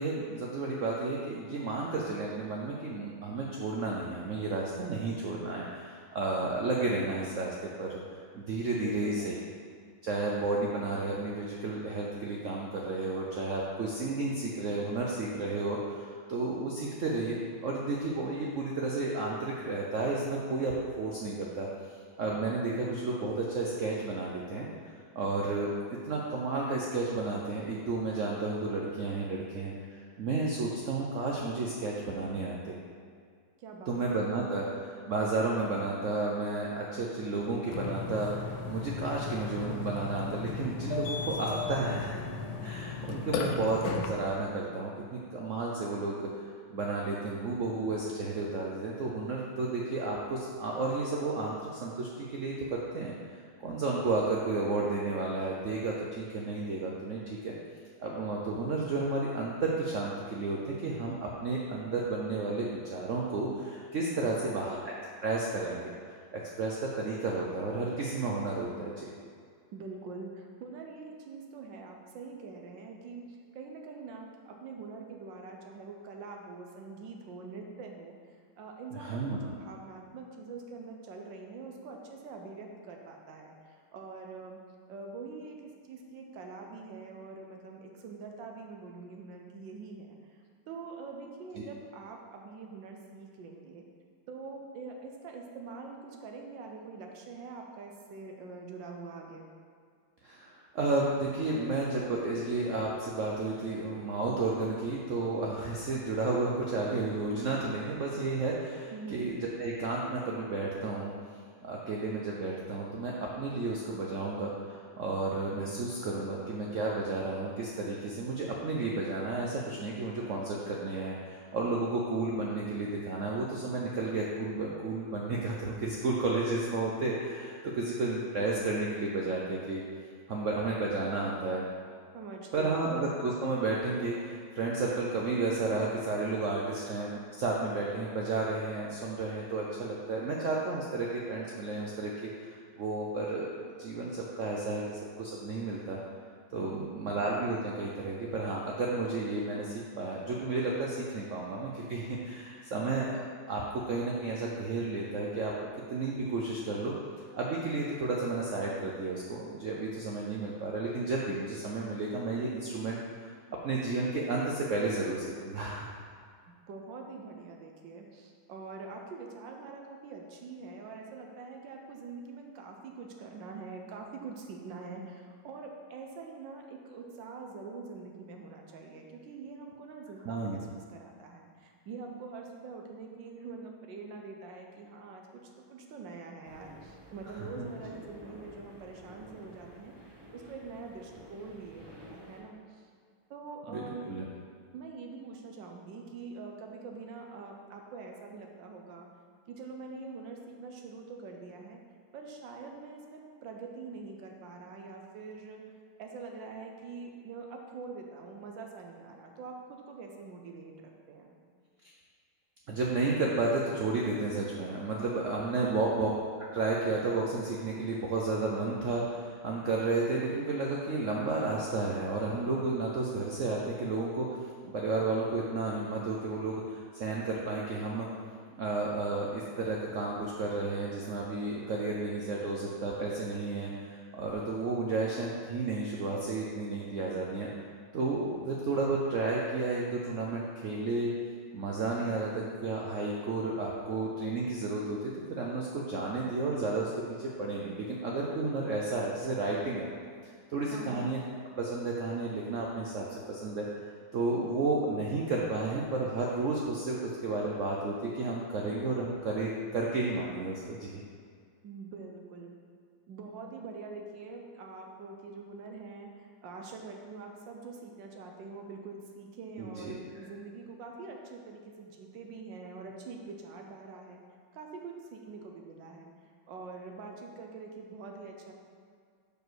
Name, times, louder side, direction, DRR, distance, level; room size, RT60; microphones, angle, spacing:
voice 1, 0.0-9.3 10.0-21.7 22.2-24.7 25.2-25.7 26.0-32.8 33.9-46.3 46.7-57.5 58.0-64.9 65.2-69.1 78.9-79.5 91.6-91.7 100.2-111.1 111.6-129.8 130.3-131.6 132.5-146.0 146.5-153.2 153.5-155.5 155.9-156.9 157.3-163.3 163.6-165.9 180.2-180.6 187.4-187.7 193.7-194.2 212.7-216.1 216.5-224.4 224.6-228.1 228.6-237.5 237.9-241.1 241.5-246.9 247.2-249.9 250.5-251.2 251.6-253.7 254.1-261.0 269.6-270.0, right 3 dB, 85° right, -3 dB, 0.6 m, -32 dB
voice 2, 8.8-9.5 33.6-34.3 64.1-64.8 69.7-78.1 78.6-84.6 84.9-85.6 85.9-90.2 90.7-93.8 94.3-99.5 108.9-109.3 132.1-132.9 146.6-147.2 166.7-185.4 185.7-189.9 190.3-192.9 193.3-194.1 194.7-199.1 199.5-201.8 202.1-205.6 206.0-211.3 215.6-216.1 250.7-251.1 261.6-262.6 263.1-274.2 274.5-276.1 276.5-278.5, right 4 dB, 70° right, 2 dB, 1.4 m, -44 dB
Burping eructation, 37.7-44.1, left 6 dB, 80° left, 1.4 m, -36 dB
sound 1, 186.4-192.4, equal, 20° right, 0.6 m, -51 dB
5.4 x 4.6 x 6.1 m, 2.1 s
omnidirectional pair, 2.2 m